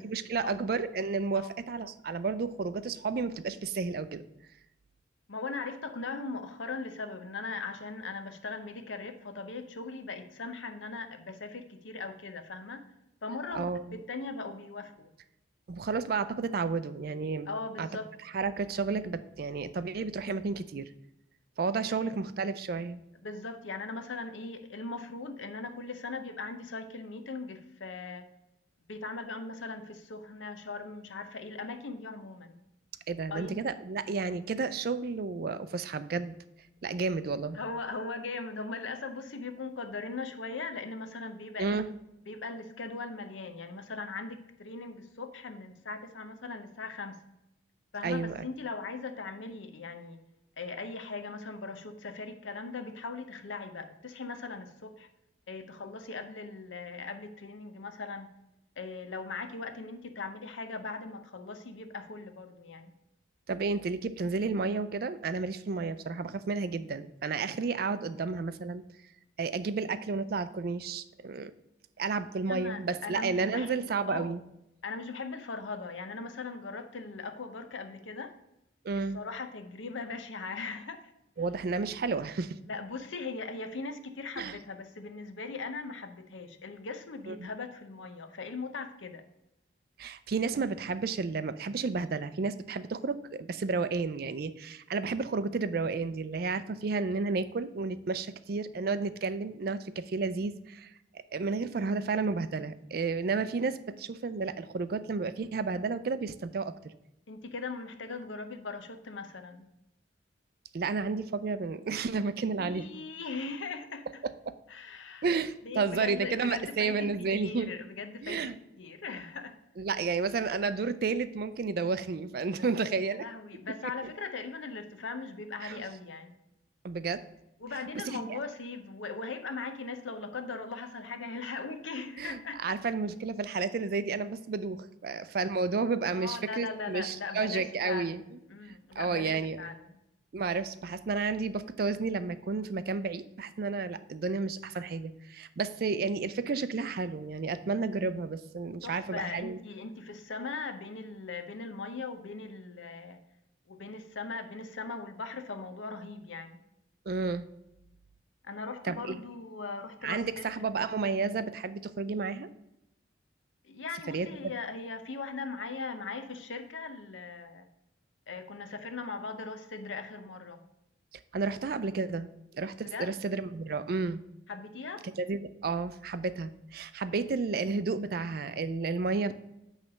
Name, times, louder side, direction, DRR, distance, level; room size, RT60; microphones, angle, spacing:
voice 1, 0.0-4.2 13.5-14.0 15.7-17.5 17.8-17.9 18.3-20.9 21.6-23.0 33.1-36.3 36.8-37.6 41.6-41.9 48.0-48.4 63.5-68.8 69.4-71.5 72.0-74.4 78.8-79.2 81.4-82.6 84.4-84.6 87.3-87.5 90.0-100.9 101.3-106.7 110.7-112.8 114.2-114.3 115.2-117.7 118.2-118.6 119.8-123.3 125.6-125.8 126.8-127.2 128.1-128.4 132.2-138.2 138.7-139.6 140.3-149.6 157.1-157.5 158.8-159.2 160.0-162.5 164.1-164.3 171.3-172.3 172.5-174.2 175.2-179.3, right 4 dB, 50° right, 13 dB, 0.4 m, -32 dB
voice 2, 5.3-12.8 13.2-15.1 17.5-18.1 22.0-22.1 23.2-28.3 28.9-32.6 33.3-33.6 37.5-41.8 42.3-47.2 47.9-50.2 50.6-55.1 55.5-58.3 58.8-62.9 72.5-74.3 74.8-78.3 78.9-81.1 82.7-89.2 107.3-109.7 112.6-114.2 114.7-115.3 115.6-119.6 123.2-126.3 127.6-132.8 136.1-138.1 138.5-140.0 148.8-153.2 153.7-156.6 158.4-160.5 163.6-167.7 168.3-170.6 172.8-173.2 174.5-175.1, left 4 dB, 85° left, 9 dB, 0.7 m, -39 dB
8.6 x 3.3 x 6.2 m, 0.87 s
head